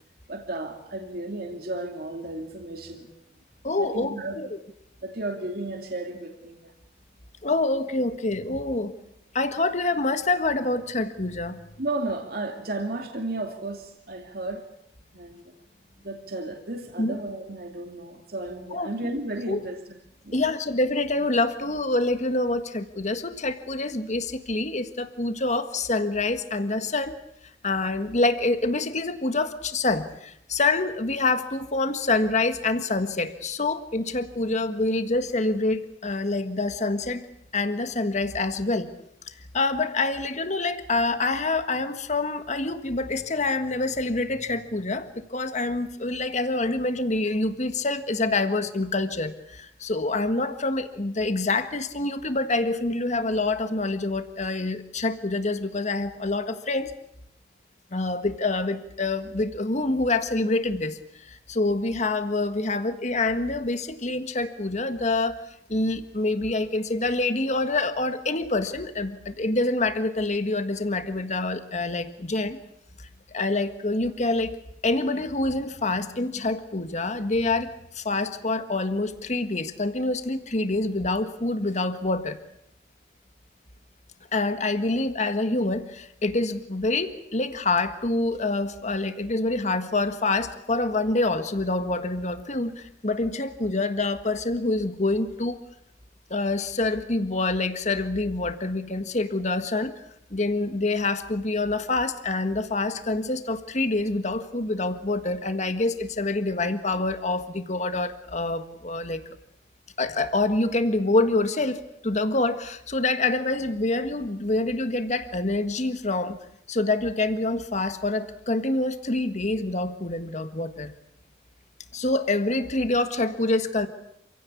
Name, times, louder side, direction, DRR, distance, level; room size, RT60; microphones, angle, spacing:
voice 1, 0.3-3.1 3.8-4.4 5.0-6.7 11.8-14.7 15.1-15.6 16.0-19.8 20.2-20.4, right 2 dB, 60° right, 3 dB, 2.6 m, -33 dB
voice 2, 3.6-4.5 7.4-8.9 9.3-11.6 17.0-17.2 18.7-18.9 19.5-19.6 20.3-27.1 27.6-37.3 37.5-38.9 39.3-56.9 57.9-65.4 65.7-72.6 73.0-74.6 74.8-82.4 84.3-95.6 96.3-99.9 100.3-109.2 110.0-116.4 116.7-120.9 121.9-123.9, left 2 dB, 45° left, 9 dB, 1.6 m, -26 dB
28.0 x 16.5 x 8.5 m, 0.77 s
head